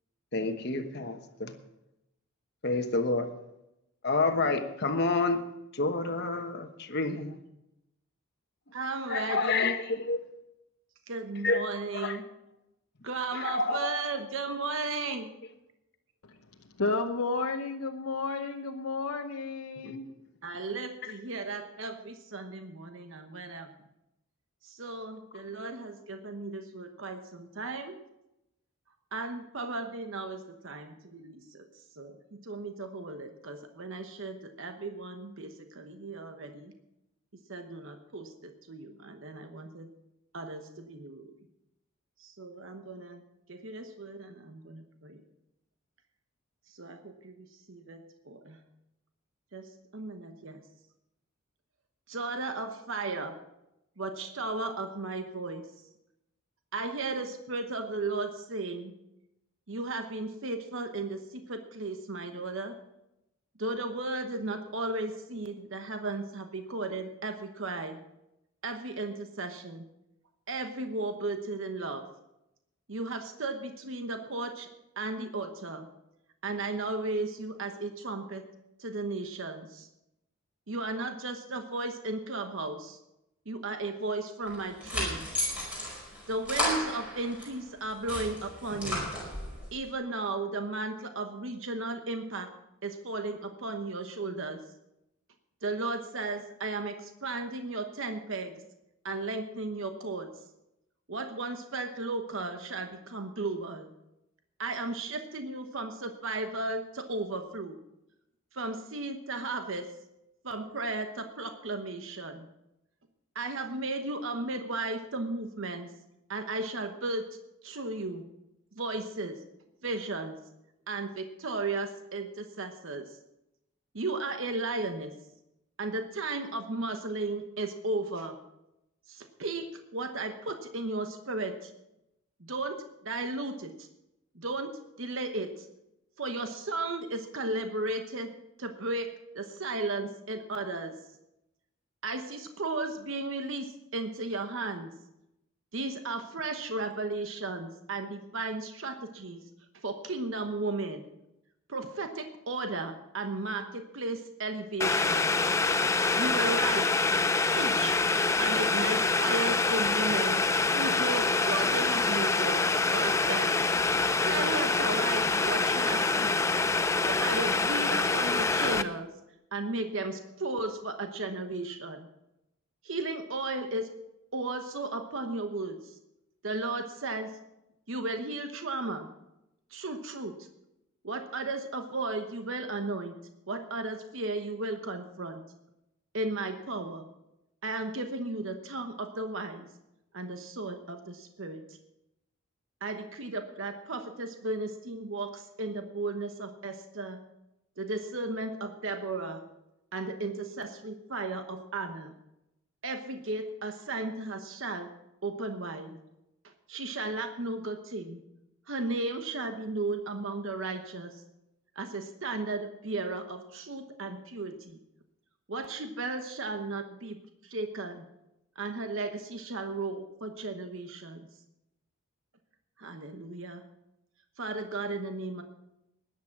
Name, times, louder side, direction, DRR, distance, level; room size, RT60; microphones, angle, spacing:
voice 1, 0.3-1.5 2.6-3.3 4.0-5.4 5.7-7.4 9.1-10.2 11.4-11.6 11.9-12.2 13.3-14.0 19.8-20.0, left 3 dB, 50° left, 7 dB, 1.2 m, -29 dB
voice 2, 8.7-9.7 11.1-12.2 13.0-15.3 20.4-23.7 24.6-28.0 29.1-31.7 31.9-36.7 37.5-39.9 40.3-41.3 42.2-43.2 43.5-45.2 46.7-48.6 49.5-50.6 52.1-53.4 54.0-55.7 56.7-58.9 59.7-62.7 63.6-68.0 68.6-69.9 70.5-72.1 72.9-74.7 75.0-75.9 76.4-78.4 78.8-79.9 80.7-83.0 83.5-85.3 86.3-89.1 89.7-92.5 92.8-94.6 95.6-98.6 99.0-100.3 101.1-103.9 104.6-107.8 108.5-109.9 110.4-112.5 113.3-115.9 116.3-117.2 117.6-118.2 118.8-119.4 119.8-120.4 120.9-123.2 123.9-125.1 125.8-128.4 129.1-131.7 132.4-133.9 134.3-135.7 136.2-138.3 138.6-140.9 142.0-144.9 145.7-149.4 149.7-151.1 151.7-155.3 156.1-157.1 157.5-158.0 158.4-160.4 160.7-163.5 164.2-166.5 167.0-169.1 169.5-172.1 172.8-173.9 174.3-175.9 176.4-177.3 177.9-179.1 179.7-180.3 181.0-183.2 183.5-185.4 186.1-187.1 187.6-189.7 190.1-191.8 192.8-197.2 197.8-199.4 199.9-202.1 202.8-204.9 205.2-206.0 206.4-208.2 208.7-211.2 211.8-214.8 215.5-218.0 218.6-221.3 222.8-223.6 224.4-225.4, right 2 dB, 65° right, 6 dB, 1.1 m, -35 dB
voice 3, 16.8-20.1, left 3 dB, 85° left, 3 dB, 0.9 m, -32 dB
sound 1, 84.5-87.5 87.9-89.6, left 1 dB, 5° right, 5.1 m, -33 dB
Boiling, 154.8-168.8, left 3 dB, 15° left, 0.4 m, -26 dB
13.5 x 10.5 x 5.9 m, 0.87 s
head